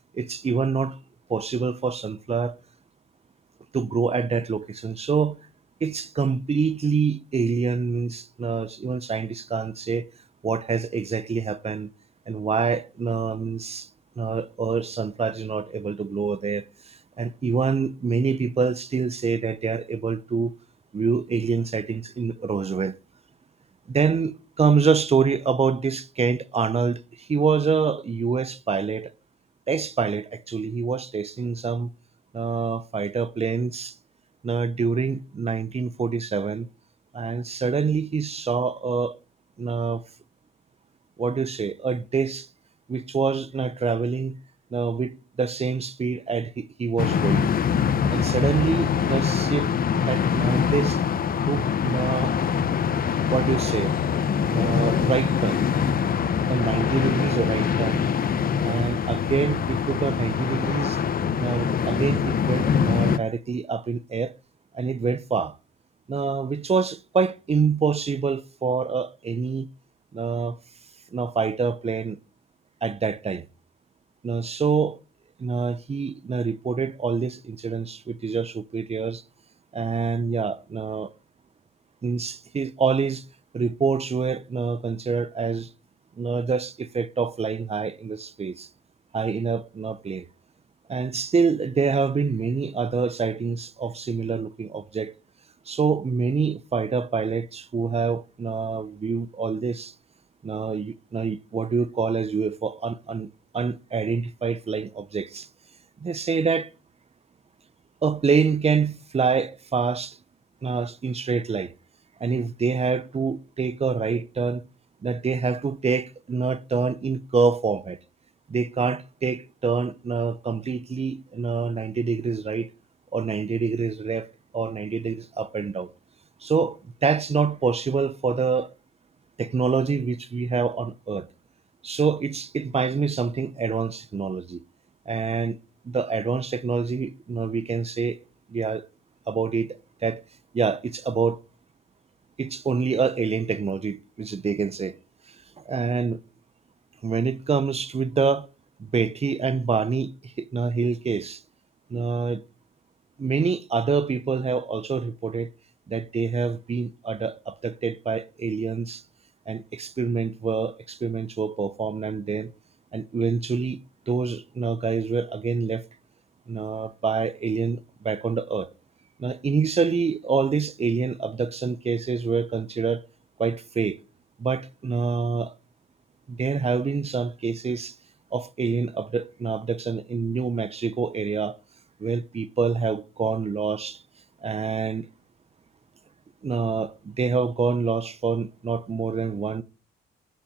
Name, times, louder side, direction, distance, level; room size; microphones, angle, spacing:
voice 1, 0.1-1.0 1.3-2.6 3.7-5.4 5.8-10.1 10.4-11.9 12.3-13.9 14.2-20.5 20.9-22.9 23.9-29.1 29.7-31.9 32.3-34.0 34.4-36.7 37.1-39.2 39.6-40.0 41.2-42.5 42.9-44.4 44.7-47.5 48.1-51.0 51.5-52.3 53.2-54.0 54.5-55.6 56.5-58.1 58.6-61.0 61.4-64.3 64.7-65.6 66.1-69.7 70.1-70.6 71.1-72.2 72.8-73.4 74.2-75.0 75.4-79.2 79.7-81.1 82.0-83.2 83.5-85.7 86.2-88.7 89.1-90.3 90.9-95.1 95.7-99.9 100.4-103.3 103.5-105.5 106.0-106.7 108.0-110.2 110.6-111.7 112.2-114.6 115.0-118.0 118.5-122.7 123.1-125.9 126.4-128.7 129.4-131.3 131.8-134.6 135.1-135.6 135.8-138.2 138.5-138.9 139.3-139.7 140.0-140.2 140.5-141.4 142.4-144.9 145.3-146.2 147.0-148.5 148.8-151.4 151.9-152.4 153.2-155.5 155.9-159.0 159.5-162.5 162.9-163.8 164.1-165.8 166.5-168.7 169.2-173.0 173.4-174.0 174.4-175.5 176.3-177.9 178.3-181.6 182.0-184.0 184.4-185.1 186.4-189.6, right 5 dB, 30° right, 0.8 m, -26 dB
sound 1, 47.0-63.2, left 7 dB, 45° left, 0.9 m, -24 dB
8.6 x 7.5 x 8.3 m
cardioid pair, 90°, 20 cm